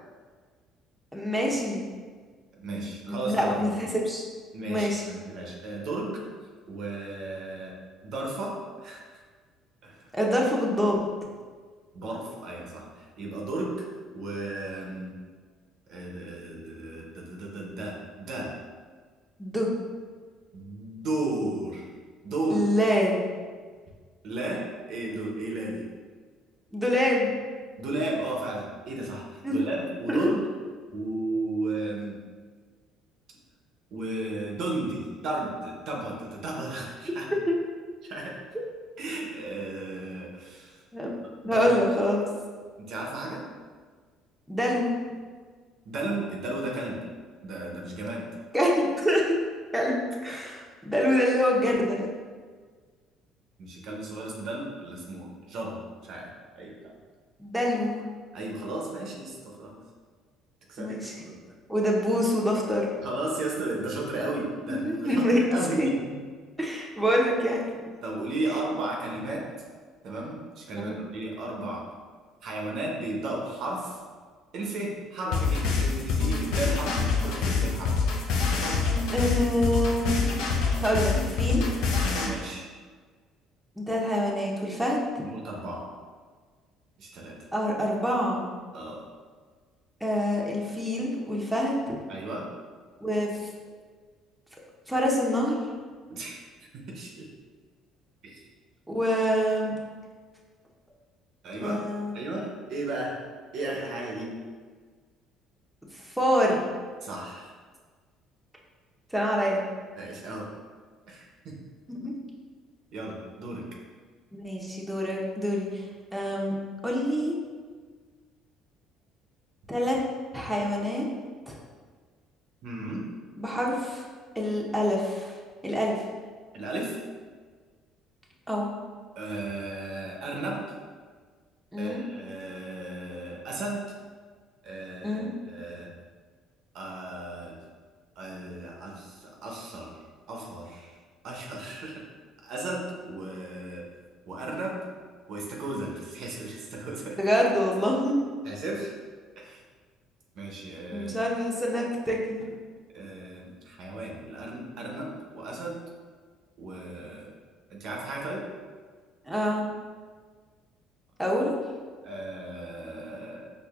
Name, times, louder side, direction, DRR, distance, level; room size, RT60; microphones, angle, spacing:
voice 1, 1.1-1.9 2.7-4.3 4.7-5.0 10.1-11.1 19.4-19.7 22.5-23.3 26.7-27.4 29.4-29.6 30.1-30.3 40.9-41.1 41.4-42.3 44.5-44.9 48.5-49.4 49.7-52.1 57.4-58.0 60.8-61.1 61.7-62.9 64.8-65.4 65.8-65.9 66.6-67.9 70.8-71.0 79.1-80.2 80.8-81.8 83.8-85.2 87.5-88.5 90.0-92.0 93.0-93.3 94.9-95.6 98.9-99.8 101.6-102.1 105.9-106.6 109.1-109.6 111.9-112.1 114.3-115.8 116.1-116.5 116.8-117.3 119.7-120.0 120.3-121.1 121.5-121.6 123.4-124.1 124.4-126.0 128.5-128.7 131.7-132.0 135.0-135.3 147.2-148.2 150.9-152.5 159.3-159.7 161.2-161.5, equal, 5° right, -3 dB, 0.8 m, -26 dB
voice 2, 2.6-3.9 4.5-6.2 6.7-7.8 8.0-9.2 9.8-10.1 11.9-13.8 14.1-15.2 15.9-18.5 20.5-21.9 22.2-22.6 24.2-25.9 27.8-30.5 30.9-32.2 33.9-37.3 38.0-38.4 39.0-40.8 41.4-41.7 42.8-43.4 45.9-47.0 47.4-48.3 53.6-56.9 58.3-59.7 60.7-61.0 61.3-61.4 63.0-66.2 67.0-67.1 68.0-69.5 70.0-71.9 72.4-74.0 74.5-78.0 82.2-82.7 85.2-85.9 87.0-87.4 88.7-89.0 92.1-92.5 96.1-96.3 96.7-97.3 98.2-98.4 101.4-101.8 102.1-103.2 103.5-104.3 107.0-107.5 110.0-110.5 111.1-111.7 112.9-113.7 122.6-123.1 126.5-127.0 129.2-130.8 131.8-134.0 134.6-135.9 136.7-137.6 138.2-139.9 140.3-141.0 141.2-142.0 142.4-143.8 144.3-144.8 145.3-147.2 148.4-148.9 149.4-149.6 150.3-151.1 152.9-155.8 156.6-157.3 157.7-158.5 162.0-163.5, right 2 dB, 60° right, -1 dB, 0.6 m, -34 dB
sound 1, 75.3-82.3, left 4 dB, 75° left, 0.5 m, -26 dB
4.5 x 2.5 x 2.3 m, 1.5 s
hypercardioid pair, 65°, 0 cm